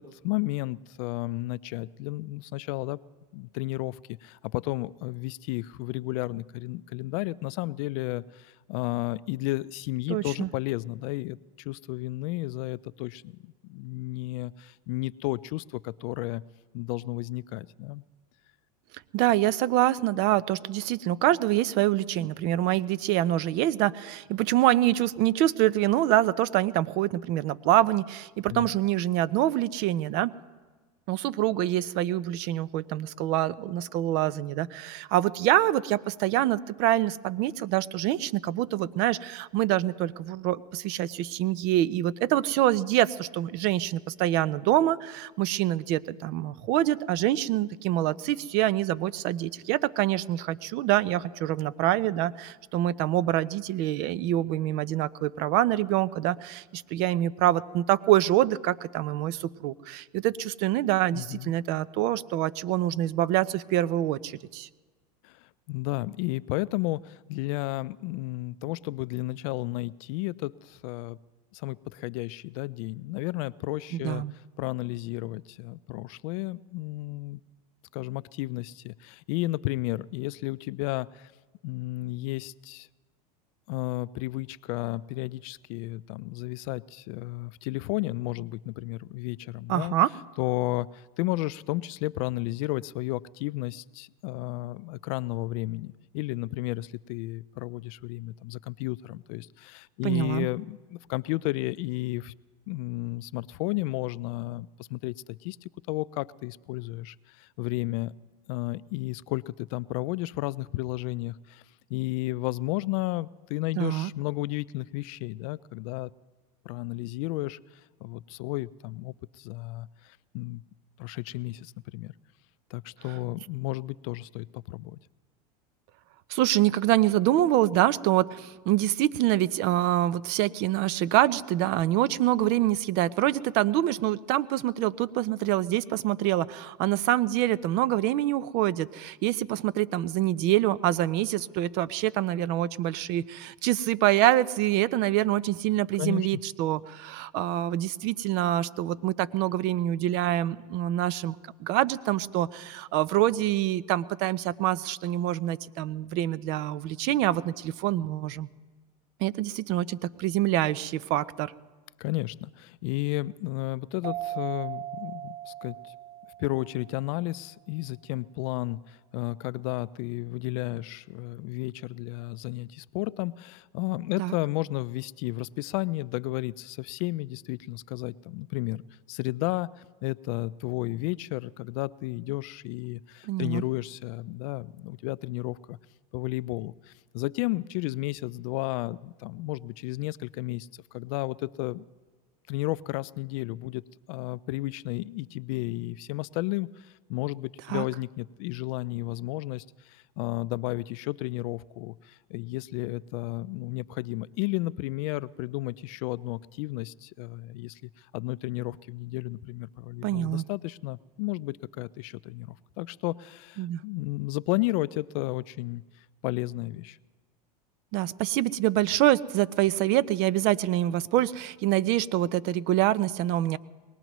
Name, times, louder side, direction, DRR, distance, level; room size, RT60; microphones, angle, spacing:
voice 1, 0.0-3.0 3.3-16.4 16.7-18.0 28.5-28.7 61.1-61.5 65.2-71.2 71.5-74.2 74.6-77.4 77.9-81.3 81.6-82.9 83.7-89.9 90.4-102.3 102.7-108.1 108.5-111.6 111.9-116.1 116.7-117.6 118.0-120.6 121.0-122.1 122.7-125.0 146.0-146.4 162.0-165.9 166.4-178.8 179.1-185.8 186.1-191.8 192.5-217.0, left 20 dB, 60° left, 19 dB, 0.4 m, -33 dB
voice 2, 10.1-10.5 19.1-30.3 31.1-64.7 73.9-74.3 89.7-90.1 100.0-100.5 113.8-114.1 126.3-158.5 159.2-161.5 174.2-174.3 183.3-183.6 197.7-197.8 210.0-210.5 213.6-213.8 217.9-223.6, right 14 dB, 50° right, 18 dB, 0.6 m, -25 dB
sound 1, 164.0-167.3, right 14 dB, 75° right, 1.2 m, -38 dB
23.5 x 19.0 x 3.1 m, 1.3 s
hypercardioid pair, 105°, 21 cm